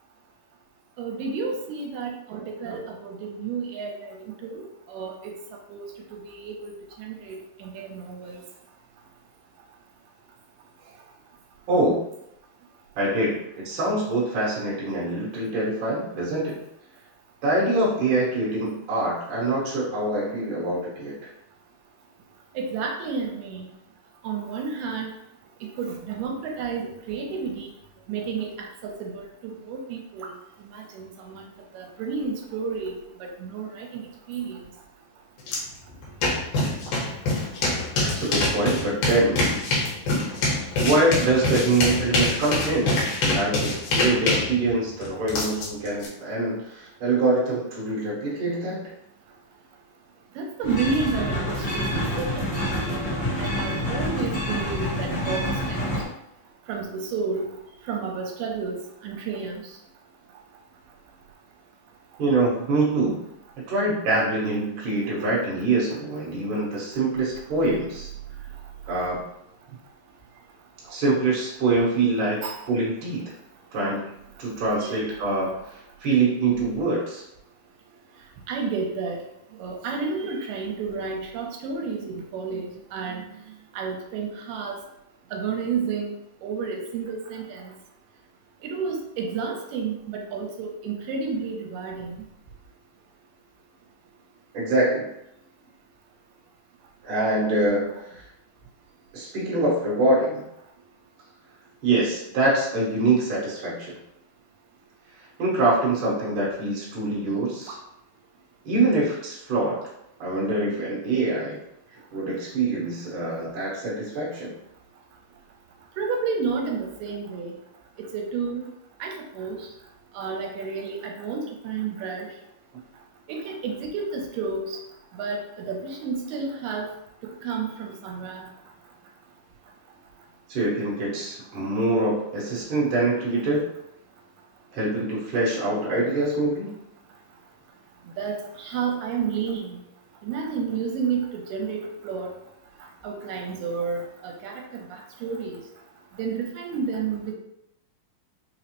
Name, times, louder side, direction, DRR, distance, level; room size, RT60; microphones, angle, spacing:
voice 1, 1.0-5.3 5.7-5.9 6.2-6.7 7.0-8.4 22.6-23.7 24.2-25.1 25.6-27.7 28.1-28.5 28.8-30.3 30.7-31.4 31.7-34.6 50.4-52.5 52.9-55.9 56.7-57.5 57.9-58.8 59.0-59.6 72.4-72.6 74.8-75.2 78.5-79.2 79.6-83.2 83.7-84.8 85.3-86.1 86.4-87.7 88.6-92.2 116.0-117.5 118.1-118.6 119.0-119.7 120.1-122.3 123.3-124.8 125.1-126.9 127.4-128.5 138.2-139.8 140.2-142.3 143.0-144.6 144.9-145.6 146.2-147.3, right 5 dB, 85° right, 0 dB, 2.2 m, -31 dB
voice 2, 11.7-12.0 12.9-16.6 17.4-21.3 38.0-39.5 40.8-48.9 62.2-63.2 63.7-68.1 68.9-69.2 70.8-73.2 73.7-74.1 74.4-77.2 94.5-95.1 97.0-98.2 99.1-100.4 101.8-104.0 105.4-107.8 108.6-109.8 110.2-111.6 112.1-114.5 130.5-133.6 134.7-136.7, right 2 dB, 60° right, -7 dB, 1.3 m, -24 dB
sound 1, 35.5-35.6 35.9-46.1, left 2 dB, 75° left, 2.4 m, -25 dB
sound 2, 50.6-56.0, equal, 50° left, 1.2 m, -27 dB
5.2 x 2.0 x 2.9 m, 0.82 s
omnidirectional pair, 3.9 m